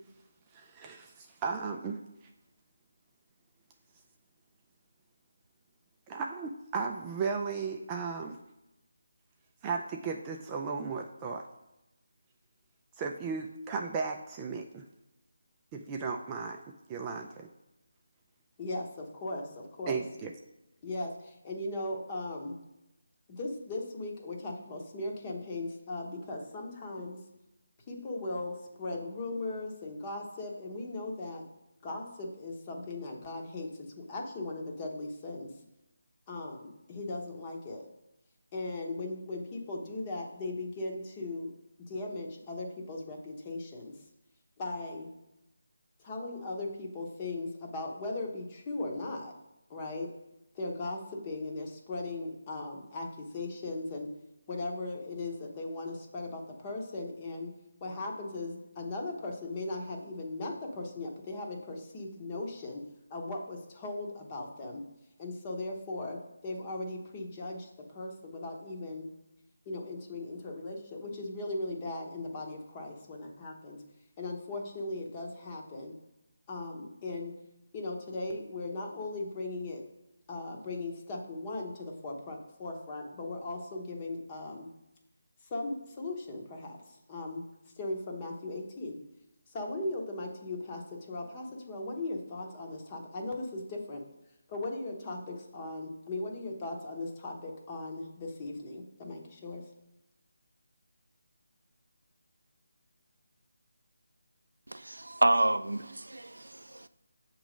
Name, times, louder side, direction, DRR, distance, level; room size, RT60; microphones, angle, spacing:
voice 1, 0.5-2.0 6.1-8.4 9.6-11.4 13.0-14.8 15.7-16.6 16.9-17.5 19.9-20.3, right 5 dB, 20° right, 2 dB, 0.4 m, -35 dB
voice 2, 18.6-20.0 20.8-22.6 23.3-27.2 27.9-31.4 31.8-35.5 36.3-37.9 38.5-41.5 41.8-44.0 44.6-45.1 46.0-49.3 49.7-50.1 50.5-54.1 54.5-57.5 57.8-62.8 63.1-64.8 65.2-69.1 69.7-73.8 74.2-76.0 76.5-77.3 77.7-79.8 80.3-84.7 85.4-87.4 87.8-89.0 89.5-94.0 94.5-99.6, left 2 dB, 25° left, 1 dB, 0.9 m, -38 dB
voice 3, 104.7-106.9, right 2 dB, 90° right, 12 dB, 0.3 m, -29 dB
7.0 x 3.1 x 5.1 m, 0.93 s
figure-of-eight pair, 160°, 0 cm